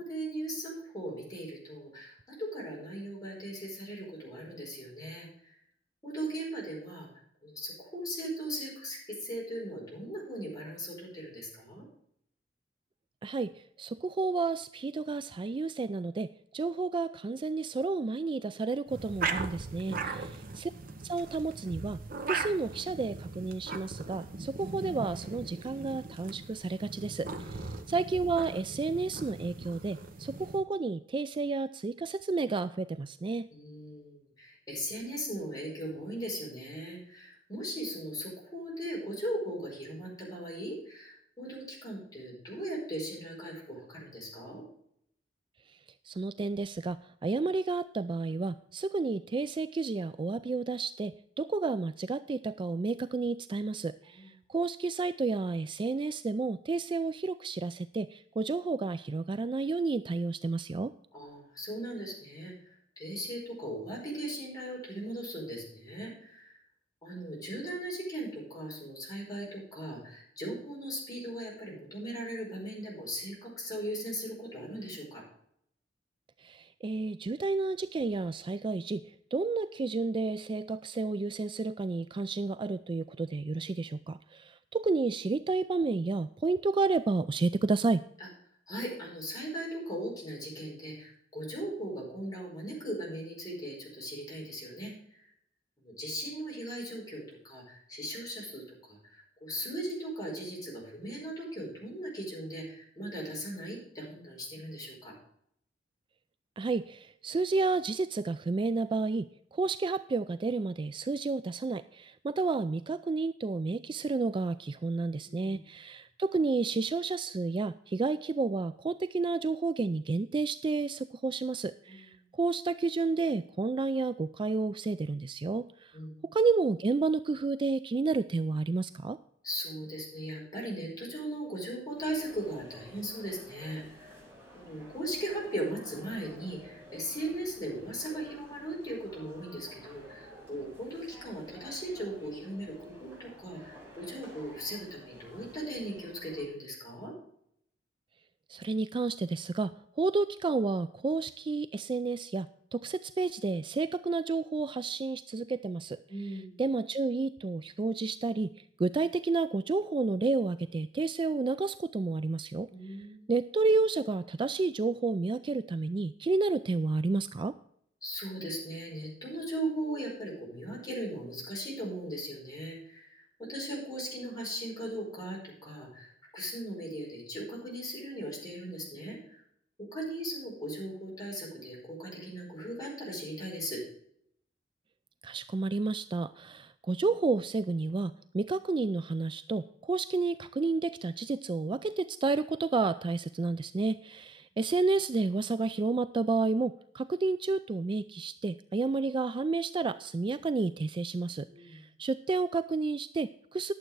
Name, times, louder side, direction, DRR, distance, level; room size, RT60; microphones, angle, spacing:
voice 1, 0.0-5.5 6.0-7.1 7.4-11.8 19.8-20.1 33.5-44.6 54.1-54.3 61.1-62.5 63.0-66.5 67.0-75.2 88.2-88.3 88.7-95.2 95.8-105.1 115.2-115.6 121.9-122.1 125.9-126.1 129.4-134.2 134.5-147.1 156.1-156.5 162.7-163.3 168.0-179.4 179.8-183.8 201.4-201.8, right 1 dB, 20° left, -3 dB, 5.0 m, -38 dB
voice 2, 13.2-20.7 21.0-22.0 22.3-33.5 46.1-60.9 76.4-79.0 79.3-88.0 106.6-126.0 126.3-129.2 148.5-162.7 163.3-167.6 185.2-203.7, right 3 dB, 30° right, 13 dB, 0.3 m, -31 dB
sound 1, 18.9-30.6, right 4 dB, 55° right, 1.0 m, -39 dB
sound 2, 132.0-146.4, equal, 15° right, 4.1 m, -52 dB
11.5 x 7.6 x 4.7 m, 0.69 s
head